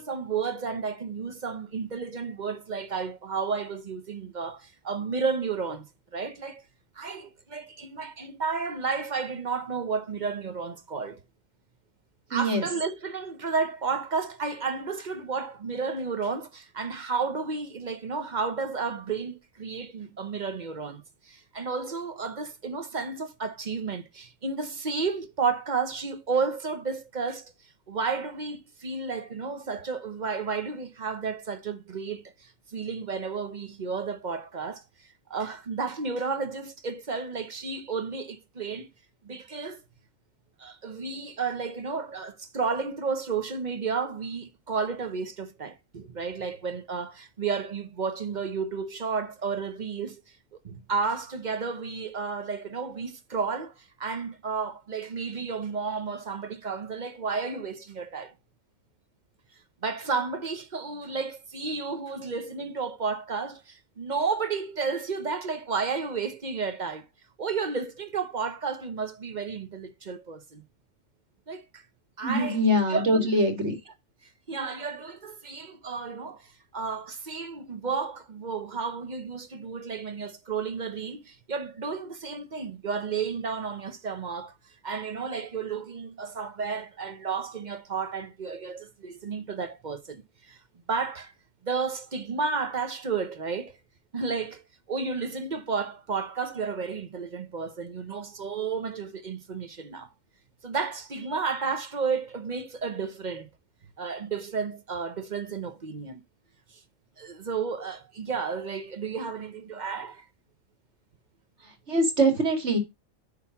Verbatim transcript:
some words and I can use some intelligent words like I how I was using uh, uh, mirror neurons, right? Like I like in my entire life I did not know what mirror neurons called. After Yes. listening to that podcast I understood what mirror neurons and how do we, like, you know, how does our brain create a mirror neurons. And also uh, this, you know, sense of achievement. In the same podcast she also discussed why do we feel like, you know, such a why, why do we have that such a great feeling whenever we hear the podcast. uh, that neurologist itself, like, she only explained because we uh, like, you know, uh, scrolling through social media we call it a waste of time, right? Like when uh, we are you watching a YouTube shorts or a reels, hours together we uh, like, you know, we scroll. And uh, like maybe your mom or somebody comes and like, why are you wasting your time? But somebody who like see you who's listening to a podcast, nobody tells you that, like, why are you wasting your time? Oh, you're listening to a podcast, you must be very intellectual person. Like, I Yeah, I you're doing totally agree. yeah, you're doing the same uh, you know, uh, same work wo- how you used to do it, like when you're scrolling a reel. You're doing the same thing, you're laying down on your stomach, and you know, like you're looking uh, somewhere and lost in your thought, and you're, you're just listening to that person. But the stigma attached to it, right? Like, oh, you listen to pod- podcast, you're a very intelligent person, you know so much of information now. So that stigma attached to it makes a different uh, difference uh, difference in opinion. So uh, yeah, like, do you have anything to add? Yes, definitely.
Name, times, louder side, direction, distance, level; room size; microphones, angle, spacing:
voice 1, 0.0-6.6 7.0-11.2 12.3-27.5 27.9-38.9 39.2-39.8 40.6-50.2 50.5-58.3 59.8-67.1 67.4-70.6 71.5-71.8 72.2-72.6 72.9-73.3 74.5-90.6 90.9-91.3 91.6-93.8 94.1-94.6 94.9-100.1 100.6-103.5 104.0-106.2 106.7-106.8 107.2-110.2, right 5 dB, 40° right, 0.9 m, -32 dB
voice 2, 12.3-12.6 72.2-73.8 111.6-112.8, right 1 dB, 60° right, 2.3 m, -24 dB
10.5 x 3.8 x 5.7 m
omnidirectional pair, 1.3 m